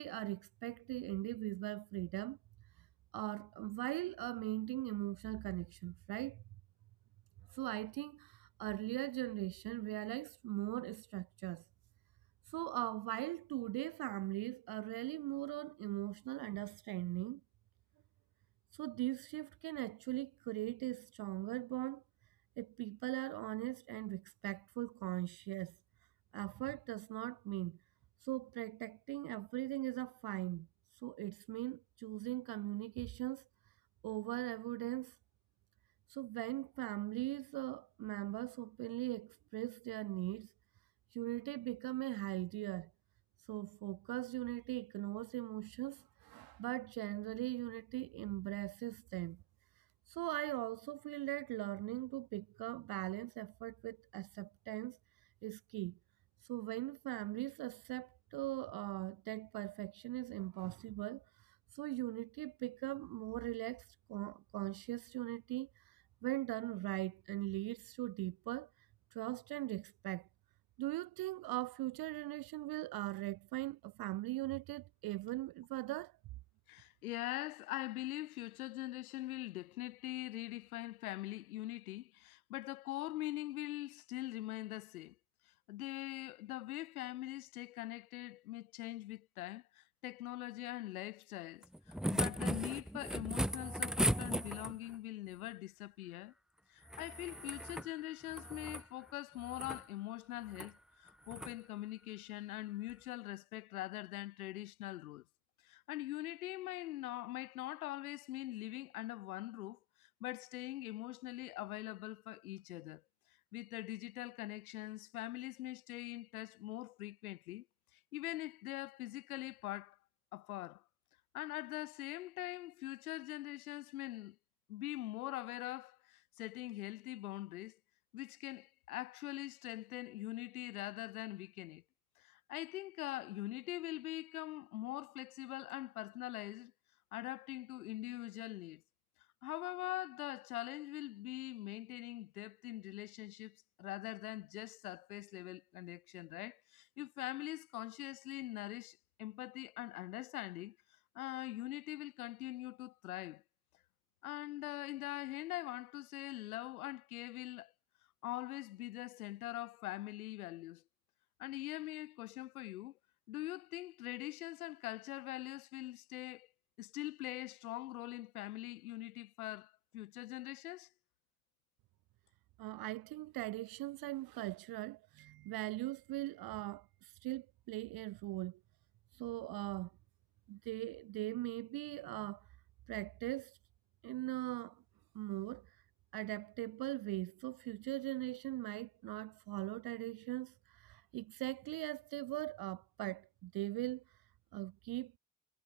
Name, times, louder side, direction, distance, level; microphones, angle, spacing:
voice 1, 0.0-2.4 2.8-2.9 3.1-6.4 7.5-11.7 12.5-17.4 18.7-22.0 22.6-25.7 26.3-27.8 28.2-33.4 34.0-35.2 36.1-40.5 41.1-42.9 43.4-49.4 49.7-56.0 56.4-70.3 70.8-76.2 172.6-178.6 179.1-179.9 180.5-182.5 182.9-183.6 184.0-184.8 185.1-185.8 186.1-195.2, right 17 dB, 50° right, 1.7 m, -40 dB
voice 2, 76.7-85.2 85.5-96.3 96.7-105.2 105.6-113.0 113.5-117.7 117.9-120.0 120.3-120.8 121.3-124.4 124.7-127.8 128.1-131.8 132.2-136.7 137.1-138.8 139.4-150.8 151.1-153.4 154.2-157.7 158.2-160.8 161.4-162.9 163.3-166.5 166.8-170.9, left 16 dB, 75° left, 4.3 m, -43 dB
sound 1, 91.6-94.9 96.9-97.9 98.2-98.9 99.4-99.8 100.5-100.7 101.3-101.5 102.9-103.0, equal, ahead, 1.3 m, -37 dB
figure-of-eight pair, 55°, 44 cm